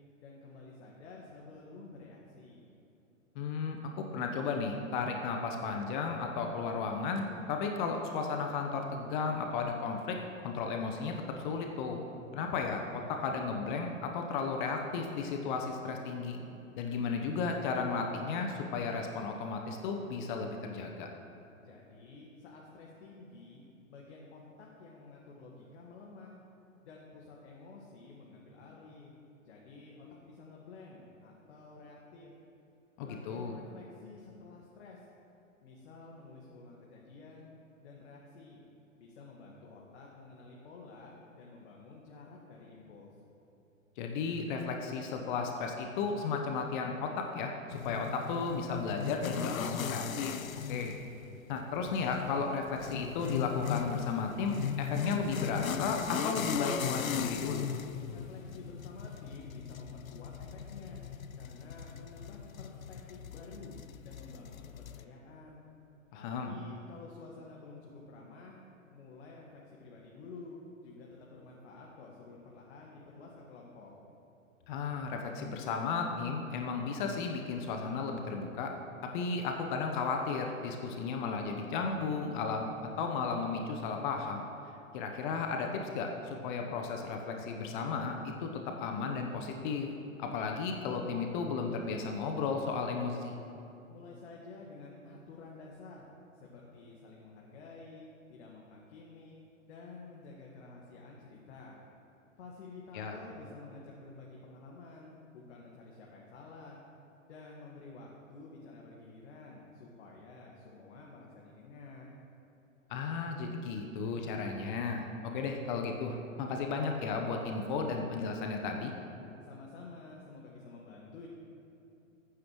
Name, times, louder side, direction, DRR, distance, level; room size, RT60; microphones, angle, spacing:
voice 1, 0.2-2.7 21.6-23.6 23.9-26.4 26.8-29.1 29.4-32.3 33.0-35.1 35.6-37.5 37.8-38.6 39.0-43.1 58.1-61.0 61.4-63.8 64.0-65.6 66.1-68.6 68.9-73.9 93.9-96.1 96.3-99.4 99.7-101.8 102.4-106.8 107.3-112.2 119.4-121.3, left 3 dB, 55° left, -2 dB, 1.9 m, -51 dB
voice 2, 3.3-12.0 12.3-16.4 16.8-21.1 33.0-33.5 44.0-50.3 50.7-50.9 51.5-57.7 66.1-66.5 74.7-78.7 79.0-82.7 83.0-84.4 84.9-89.9 90.2-93.4 102.9-103.2 112.9-118.9, left 4 dB, 40° left, 3 dB, 1.1 m, -34 dB
sound 1, 47.7-65.0, left 8 dB, 80° left, 0.6 m, -38 dB
20.0 x 9.5 x 3.2 m, 2.8 s
figure-of-eight pair, 110°, 40 cm